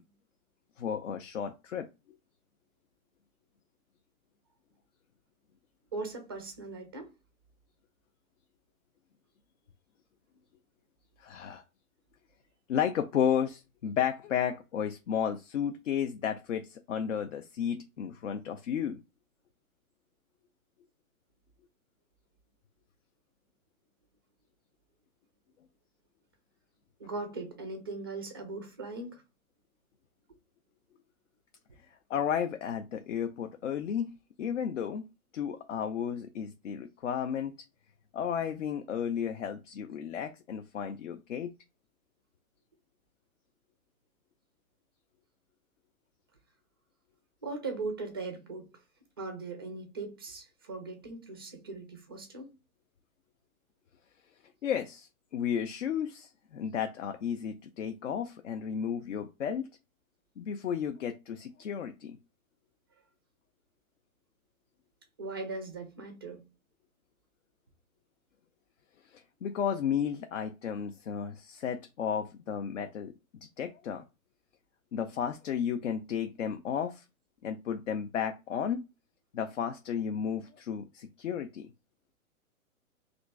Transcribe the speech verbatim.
for a short trip. What's a personal item? Like a purse, backpack, or a small suitcase that fits under the seat in front of you. Got it. Anything else about flying? Arrive at the airport early, even though two hours is the requirement. Arriving earlier helps you relax and find your gate. What about at the airport? Are there any tips for getting through security faster? Yes, wear shoes that are easy to take off and remove your belt before you get to security. Why does that matter? Because meal items uh, set off the metal detector. The faster you can take them off and put them back on, the faster you move through security.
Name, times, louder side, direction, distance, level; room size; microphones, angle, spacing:
voice 1, 0.8-1.9 11.2-11.6 12.7-19.0 32.1-34.1 34.4-35.0 35.3-37.5 38.1-41.5 54.6-59.7 60.4-62.2 69.1-73.1 73.6-74.0 74.9-77.0 77.4-78.8 79.3-81.7, left 8 dB, 60° left, 0.5 m, -33 dB
voice 2, 5.9-7.1 27.0-29.2 47.4-48.7 49.2-52.5 65.2-66.4, right 3 dB, 20° right, 0.3 m, -39 dB
2.9 x 2.5 x 3.3 m
figure-of-eight pair, 120°, 43 cm